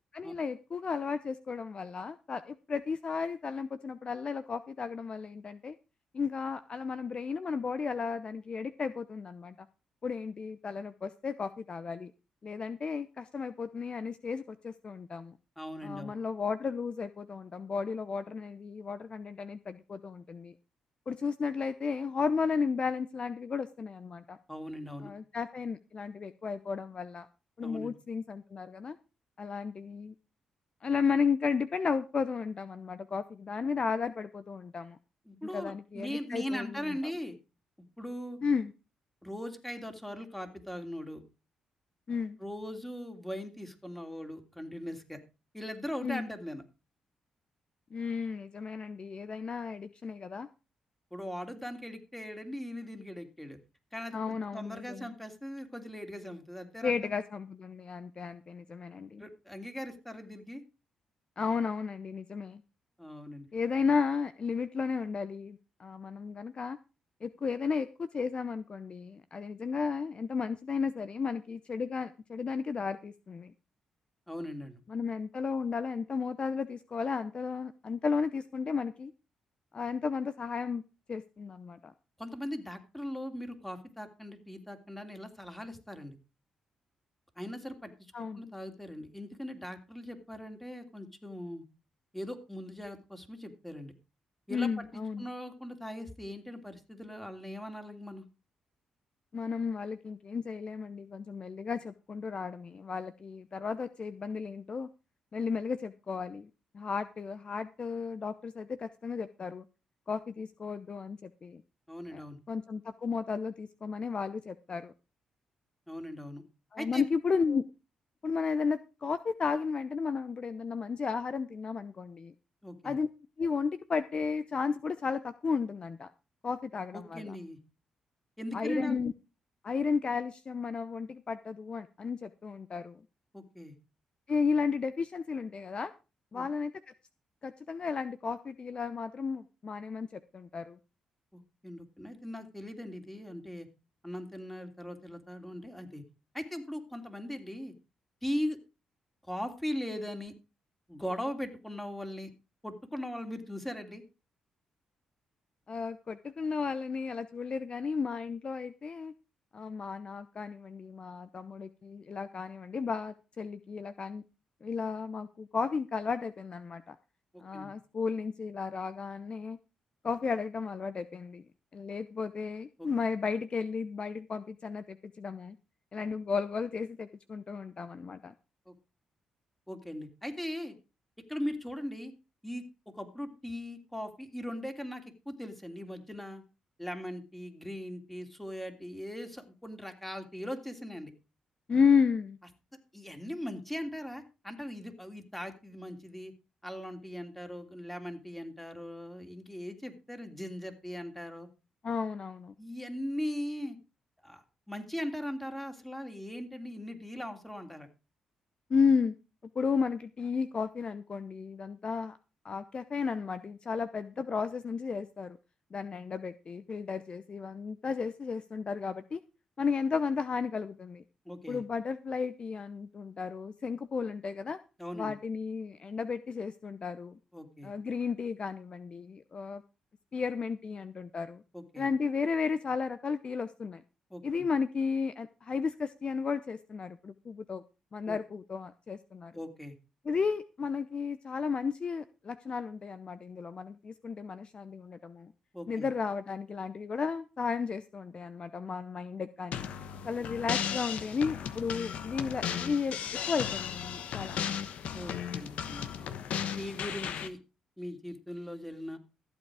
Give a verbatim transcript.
కానీ ఇలా ఎక్కువగా అలవాటు చేసుకోవడం వల్ల త ప్రతిసారి తలనొప్పొచ్చినప్పుడల్లా ఇలా కాఫీ తాగడం వల్ల ఏంటంటే, ఇంకా అలా మన బ్రెయిన్, మన బాడీ అలా దానికి అడిక్ట్ అయిపోతుందనమాట. ఇప్పుడేంటి తలనొప్పొస్తే కాఫీ తాగాలి. లేదంటే కష్టమైపోతుంది అనే స్టేజ్‌కొచ్చేస్తూ ఉంటాము. అవునండి. ఆహ్, అవును. మనలో వాటర్ లూజ్ అయిపోతూ ఉంటాం. బాడీలో వాటర్ అనేది, వాటర్ కంటెంట్ అనేది తగ్గిపోతూ ఉంటుంది. ఇప్పుడు చూసినట్లయితే హార్మోనల్ ఇంబాలెన్స్ లాంటివి గూడా వస్తున్నాయన్నమాట. అవునండి. అవును. ఆహ్, కాఫెయిన్ ఇలాంటివి ఎక్కువైపోవడం వల్ల. ఇప్పుడు మూడ్ అవునండి. స్వింగ్స్ అంటున్నారు గదా! అలాంటివి. అలా మనం ఇంకా డిపెండ్ అయిపోతూ ఉంటామనమాట కాఫీకి. దాని మీద ఆధారపడిపోతూ ఉంటాము. ఇప్పుడు ఇంకా దానికి నేను అడిక్ట్ అయిపోయి ఉంటాం. నేనంటానండి, ఇప్పుడు హ్మ్. రోజుకి ఐదు, ఆరు సార్లు కాఫీ తాగినోడు, హ్మ్. రోజు వైన్ తీసుకున్నవోడు కంటిన్యూయస్‌గా ఈళ్ళిద్దరూ ఒకటే హ్మ్. అంటాను నేను. హ్మ్. నిజమేనండి. ఏదైనా అడిక్షనే గదా! ఇప్పుడు వాడు దానికి అడిక్ట్ అయ్యాడండి. ఈయన దీనికి అడిక్ట్ అయ్యాడు. కానీ అది కొంచెం అవునవును. తొందరగా నిజమే. చంపేస్తది. ఇది కొంచెం లేట్‌గా చంపుతది. అంతేనంటారా? లేట్‌గా చంపుతుంది. అంతే. అంతే. నిజమేనండి. ర్ అంగీకరిస్తారా దీనికి? అవునవునండి. నిజమే. అవునండి. ఏదైనా లిమిట్‌లోనే ఉండాలి. ఆహ్, మనం గనక ఎక్కువ ఏదైనా ఎక్కువ చేశామనుకోండి, అది నిజంగా ఎంత మంచిదైనా సరే మనకి చెడుగా చెడుదానికి దారి తీస్తుంది. అవునండి. అవును. మనం ఎంతలో ఉండాలో, ఎంత మోతాదులో తీసుకోవాలో అంతలో అంతలోనే తీసుకుంటే మనకి ఆహ్, ఎంతో కొంత సహాయం చేస్తుందనమాట. కొంతమంది డాక్టర్‌లు మీరు కాఫీ తాగకండి, టీ తాగకండి అని ఇలా సలహాలిస్తారండి. అయినా సరే అవును. పట్టించుకోకుండా తాగుతారండి. ఎందుకని డాక్టర్లు చెప్పారంటే కొంచెం ఏదో ముందు జాగ్రత్త కోసమే చెప్తారండి. ఇలా హ్మ్. అవును. పట్టించుకోకుండా తాగేస్తే ఏంటండి పరిస్థితులు? ఆళ్ళని ఏమనాలి ఇంక మనం? మనం వాళ్ళకి ఇంకేం చేయలేమండి. కొంచెం మెల్లిగా చెప్పుకుంటూ రావడమే. వాళ్ళకి తర్వాత వచ్చే ఇబ్బందులేంటో మెల్లి మెల్లిగా చెప్పుకోవాలి. హార్ట్, హార్ట్ డాక్టర్స్ అయితే ఖచ్చితంగా చెప్తారు. కాఫీ తీసుకోవద్దు అని చెప్పి. అవునండి. ఆహ్, అవును. కొంచెం తక్కువ మోతాదులో తీసుకోమని వాళ్ళు చెప్తారు. అవునండి. అవును. ఆహ్, అయితే మనకిప్పుడు ఇప్పుడు మనం ఏదన్నా కాఫీ తాగిన వెంటనే మనం ఇప్పుడు ఏదన్నా మంచి ఆహారం తిన్నామనుకోండి, ఓకే. అది ఈ ఒంటికి పట్టే ఛాన్స్ కూడా చాలా తక్కువుంటుందంట కాఫీ తాగడం ఓకే వల్ల. అండి. ఎందుకనండి ఐరన్, అలా? ఐరన్, కాల్షియం మన ఒంటికి పట్టదు అన్ అని చెప్తూ ఉంటారు. ఓకే. ఇ ఇలాంటి డెఫిషియన్సీలుంటాయి గదా! ఓహ్! వాళ్ళనైతే ఖచ్ ఖచ్చితంగా ఇలాంటి కాఫీ, టీ‌ల మాత్రం మానేయమని చెప్తుంటారు. ఓకే అండి. ఓకే. అయితే నాకు తెలీదండి ఇది. అంటే అన్నం తిన్న తర్వాత ఇలా తాగడం అంటే అది. అయితే ఇప్పుడు కొంతమందండి టీ, కాఫీ లేదని గొడవ పెట్టుకున్న వాళ్ళని, కొట్టుకున్న వాళ్ళని మీరు చూసారండి? ఆహ్, కొట్టుకున్న వాళ్ళని అలా చూడలేదు గానీ, మా ఇంట్లో అయితే ఆహ్, మా నాకు కానివ్వండి, మా తమ్ముడికి ఇలా కానివ్వండి, బా చెల్లికి ఇలా కాని ఇలా మాకు కాఫీ ఇంక అలవాటయిపోయిందనమాట. ఓకే అండి. ఆహ్, స్కూలు నుంచి ఇలా రాగానే కాఫీ అడగటం అలవాటయిపోయింది. లేకపోతే ఓకే. మరి బయటికెళ్ళి బయటకి పంపించన్నా తెప్పించడము, ఇలాంటివి గోల గోల చేసి తెప్పించుకుంటూ ఉంటామనమాట. ఓకే. ఓకే అండి. అయితే ఇక్కడ మీరు చూడండి, ఈ ఒకప్పుడు టీ, కాఫీ ఈ రెండే కన్నా నాకెక్కువ తెలుసండి. ఈ మధ్యన lemon tea, green tea, soya tea ఏసో కొన్ని రకాల టీలొచ్చేసినాయండి. హ్మ్. అస్స ఇయన్నీ మంచియే అంటారా? అంటే ఇది ఇది తాగితే ఇది మంచిది. అల్లం టీ అంటారు, లెమన్ టీ అంటారు, ఇంకేయో చెప్తారు జింజర్ టీ అంటారు. అవునవును. ఇయన్నీ ఆహ్, మంచియి అంటారంటారా అసల? ఏంటండి ఇన్ని టీలు అవసరం అంటారా? హ్మ్. ఇప్పుడు మనకి టీ, కాఫీననుకోండి ఇదంతా ఆహ్, కెఫెయిన్ అనమాట. ఇది చాలా పెద్ద ప్రాసెస్ నుంచి చేస్తారు. దాన్ని ఎండబెట్టి, ఫిల్టర్ చేసి, ఇవంతా చేసి చేస్తుంటారు కాబట్టి, మనకి ఎంతో కొంత హాని కలుగుతుంది. ఓకే. ఇప్పుడు బటర్‌ఫ్లై టీ అంటుంటారు. శంకు పూలుంటాయి కదా! అవునండి. వాటిని ఎండబెట్టి చేస్తుంటారు. ఓకే. ఆహ్, గ్రీన్ టీ కానివ్వండి, ఆహ్, స్పియర్‌మెంట్ టీ అంటుంటారు. ఓకే. ఇలాంటి వేరే వేరే చాలా రకాల టీలొస్తున్నాయి. ఇది ఓకే. మనకి ఆహ్, హైబిస్కస్ టీ అని గూడా చేస్తున్నారు ఇప్పుడు పువ్వుతో. మందార ఓహ్! పువ్వుతో చేస్తున్నారు. ఓకే. ఇది మనకి చాలా మంచి లక్షణాలుంటాయన్నమాట ఇందులో. మనకి తీసుకుంటే మనశ్శాంతిగా ఉండటము, ఓకే. నిద్ర రావటానికి ఇలాంటివి గూడా సహాయం చేస్తూ ఉంటాయన్నమాట. మన మైండ్‌కి కానీ, చాలా రిలాక్స్‌గా ఉంటాయని ఇప్పుడు ఇవి ఇలా ఇవి ఎక్కువైపోయినాయి ఇవి చాలా. ఓకే అండి. మీ గురించి, మీ జీవితంలో జరిగిన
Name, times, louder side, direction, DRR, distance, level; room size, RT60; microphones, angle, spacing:
voice 1, 0.1-5.8 6.1-9.6 10.0-12.1 12.4-15.4 15.8-20.5 21.1-24.4 25.0-27.3 27.6-29.0 29.4-30.1 30.8-35.0 35.5-37.0 38.4-38.7 42.1-42.4 46.0-46.3 47.9-50.5 54.1-55.1 56.8-59.2 61.4-62.6 63.5-66.8 67.2-73.5 74.9-79.1 79.7-80.8 81.1-81.9 88.1-88.4 94.5-95.3 99.3-104.9 105.3-109.6 110.1-111.6 112.1-112.2 112.5-114.9 116.7-117.6 118.2-122.3 122.8-123.1 123.4-126.1 126.4-127.4 128.5-129.1 129.6-133.0 134.3-135.9 136.3-136.7 137.4-140.8 155.7-159.1 159.5-164.2 164.6-167.0 167.4-169.6 170.0-171.4 171.7-175.6 175.9-178.3 191.7-192.4 201.8-202.5 208.7-209.1 209.5-212.2 212.4-215.4 215.7-219.2 219.6-221.0 221.5-224.6 224.9-227.2 227.6-229.6 230.1-231.4 231.8-233.8 234.2-237.6 237.9-239.3 240.0-245.3 245.7-249.7 250.0-253.0 253.2-254.4, left 5 dB, 45° left, 13 dB, 0.8 m, -33 dB
voice 2, 15.6-16.1 24.5-25.1 27.6-27.9 35.3-37.4 38.0-38.4 39.2-41.2 42.4-45.2 45.5-46.6 51.1-53.6 53.9-57.1 59.2-60.6 63.0-63.5 74.3-74.8 82.2-86.2 87.4-91.6 92.1-93.9 94.5-98.2 111.9-112.4 115.9-116.4 116.8-117.1 122.6-123.0 126.9-127.6 128.4-129.0 133.3-133.7 136.3-136.4 141.3-143.7 144.0-146.0 146.3-147.7 148.2-148.6 149.2-150.3 150.9-152.3 152.6-154.0 167.3-167.7 172.8-172.9 178.7-178.8 179.7-180.7 181.3-182.1 182.4-182.6 182.9-186.4 186.8-191.1 192.9-196.3 196.6-201.5 202.6-203.8 204.2-207.9 221.2-221.6 224.8-225.1 227.3-227.7 231.5-231.9 234.1-234.5 238.1-238.2 239.3-239.7 245.5-245.9 254.9-256.1 256.6-257.4 257.8-259.0, equal, 10° left, 6 dB, 3.1 m, -40 dB
sound 1, 249.5-257.3, left 8 dB, 75° left, 1.1 m, -36 dB
14.5 x 8.2 x 4.8 m, 0.30 s
supercardioid pair, 60°, 2 cm